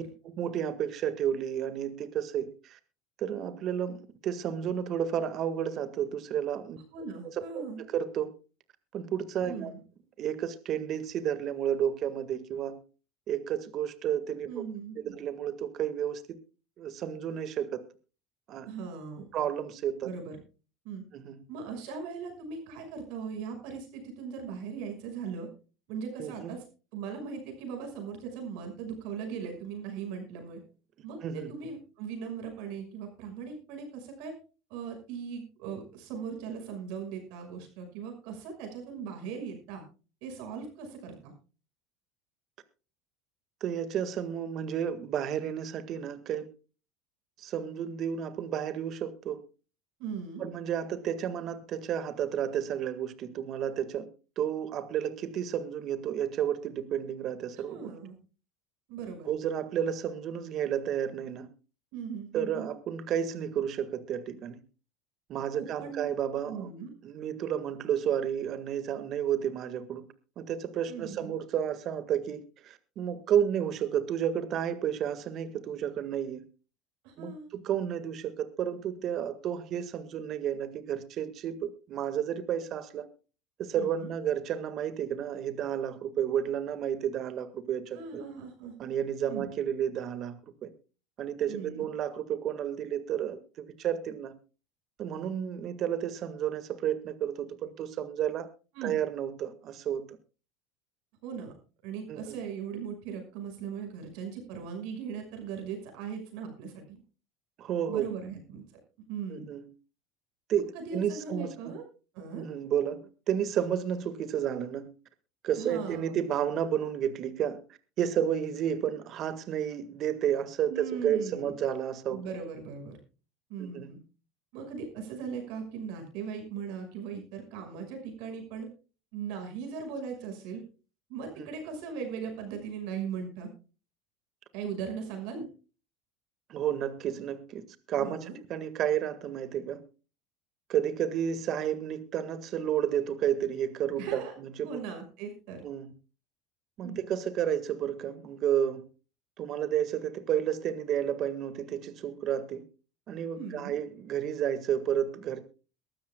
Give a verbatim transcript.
खूप मोठी अपेक्षा ठेवली आणि ते कसं आहे, तर आपल्याला ते समजवणं थोडंफार अवघड जातं. दुसऱ्याला हो ना. समजवण्याचा प्रयत्न हं. करतो. पण पुढचा आहे ना, हं. एकच टेंडन्सी धरल्यामुळं डोक्यामध्ये किंवा एकच गोष्ट त्यांनी हं, हं. डोक्यामध्ये धरल्यामुळे तो काही व्यवस्थित अ, समजू नाही शकत. अ, हां. प्रॉब्लेम्स येतात. बरोबर. हं. हं, हं. मग अशा वेळेला तुम्ही काय करता हो? या परिस्थितीतून जर बाहेर यायचं झालं, म्हणजे हं, कसं हं. आताच तुम्हाला माहिती आहे, की बाबा समोरच्याचं मन तर दुखावलं गेलंय तुम्ही नाही म्हटल्यामुळे. मग हं, ते हं. तुम्ही विनम्रपणे किंवा प्रामाणिकपणे कसं काय अ, ती अ, समोरच्याला समजावून देता गोष्ट किंवा कसं त्याच्यातून बाहेर येता? ते सॉल्व्ह कसं करता? तर याच्या समोर म्हणजे बाहेर येण्यासाठी ना, काही समजून देऊन आपण बाहेर येऊ शकतो. हं. पण म्हणजे आता त्याच्या मनात त्याच्या हातात राहत्या सगळ्या गोष्टी. तुम्हाला त्याच्या तो आपल्याला किती समजून घेतो याच्यावरती डिपेंडिंग राहत्या सर्व गोष्टी. हां. बरोबर. तो जर आपल्याला समजूनच घ्यायला तयार नाही ना, हं, हं, हं, तर हं. आपण काहीच नाही करू शकत त्या ठिकाणी. माझं हो, काम पण काय बाबा, हं, मी तुला म्हटलो सॉरी नाही झा नाही होत माझ्याकडून. मग त्याचा प्रश्न हं. समोरचा असा होता, की "मग काहून नाही होऊ शकत? तुझ्याकडे तर आहे पैसे, असं नाही का तुझ्याकडे नाहीये? मग हां. तू काहून नाही देऊ शकत?" परंतु त्या तो हे समजून नाही घेईना, की घरच्याची प माझा जरी पैसा असला, तर हं. सर्वांना घरच्यांना माहिती आहे, की ना हे दहा लाख रुपये वडिलांना माहिती आहे दहा लाख रुपये हां, याच्याकडे हां, हां, हां. आणि यांनी जमा हं, केलेले दहा लाख रुपये आणि त्याच्यातले हं. दोन लाख रुपये कोणाला दिले तर अ, ते विचारतील ना. तर म्हणून मी त्याला ते समजवण्याचा प्रयत्न करत होतो, पण तो समजायला हं. तयार नव्हता, असं होतं. हो ना. आणि हं, हं. कसं आहे एवढी मोठी रक्कम असल्यामुळे घरच्यांची परवानगी घेणं तर गरजेचं आहेच ना आपल्यासाठी. हो, हो. बरोबर आहे तुमचं. हं, हं. हं. ते मग कधी त्यांनी असं झालंय का? समजणं हां. हं, हं. बोला. त्यांनी समजणं चुकीचं झालं ना. कसं आहे त्यांनी हां. ती भावना बनवून घेतली का, हे सर्व ईझी आहे, पण हाच नाही देत आहे, असं त्याचा हम्म. गैरसमज झाला असावा बरोबर, कदाचित. बरोबर. हं, हं, हं. मग कधी असं झालंय का, की नातेवाईक म्हणा किंवा इतर कामाच्या ठिकाणी पण नाही जर बोलायचं असेल, मग हं, हं. तिकडे कसं वेगवेगळ्या पद्धतीने नाही म्हणता? काही उदाहरणं सांगाल? हो, नक्कीच, नक्कीच. कामाच्या हां. ठिकाणी काय राहतं माहिती आहे का? कधी-कधी साहेब निघतानाच लोड देतो काहीतरी, हे करून टाक. म्हणजे हो मग ना, तेच तर. हं. मग हं. ते कसं करायचं बरं का? मग अ, तुम्हाला द्यायचं तर ते पहिलंच त्यांनी द्यायला पाहिजे नव्हती, त्याची चूक राहते. आणि हं. घाई घरी जायचं, परत घर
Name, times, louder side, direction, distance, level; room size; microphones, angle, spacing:
voice 1, 0.0-2.8 3.2-6.8 7.2-8.3 8.9-9.7 10.2-12.8 13.3-14.6 14.9-16.4 16.8-17.8 18.5-18.7 19.3-20.1 21.1-21.4 26.2-26.6 31.2-31.5 43.6-46.5 47.4-49.4 50.4-54.1 54.4-57.9 59.2-61.5 62.3-64.6 65.3-66.7 67.0-70.1 70.4-76.4 77.2-83.1 83.6-88.2 88.8-90.7 91.2-94.3 95.0-98.5 98.8-100.0 102.1-102.4 107.6-108.1 109.3-109.7 110.5-111.7 112.3-113.0 113.3-114.9 115.4-117.6 118.0-122.2 123.6-123.9 131.4-131.5 136.5-139.8 140.7-144.8 145.6-145.9 146.8-148.8 149.4-152.6 153.1-155.4, right 9 dB, 50° right, 1.7 m, -31 dB
voice 2, 6.9-7.8 9.4-9.8 14.5-15.0 18.7-19.3 20.0-20.4 20.8-21.0 21.5-25.5 25.9-26.6 26.9-30.6 31.0-34.3 34.7-39.8 40.2-41.3 50.0-50.5 57.7-58.2 58.9-59.3 61.9-62.7 65.5-66.1 66.4-66.9 70.9-71.4 77.0-77.5 83.7-84.1 87.9-88.7 89.2-89.5 91.5-91.9 98.7-99.0 101.2-101.5 101.8-107.0 107.9-108.6 109.1-109.5 110.7-111.8 112.1-112.5 115.6-116.2 120.7-121.5 122.1-123.0 123.5-124.0 124.5-128.7 129.1-130.6 131.1-133.5 134.5-135.5 138.0-138.4 144.0-144.3 144.6-145.6 146.8-147.0 153.3-153.8, right 6 dB, 70° right, 5.8 m, -39 dB
23.0 x 12.5 x 2.3 m
hypercardioid pair, 90°, 0 cm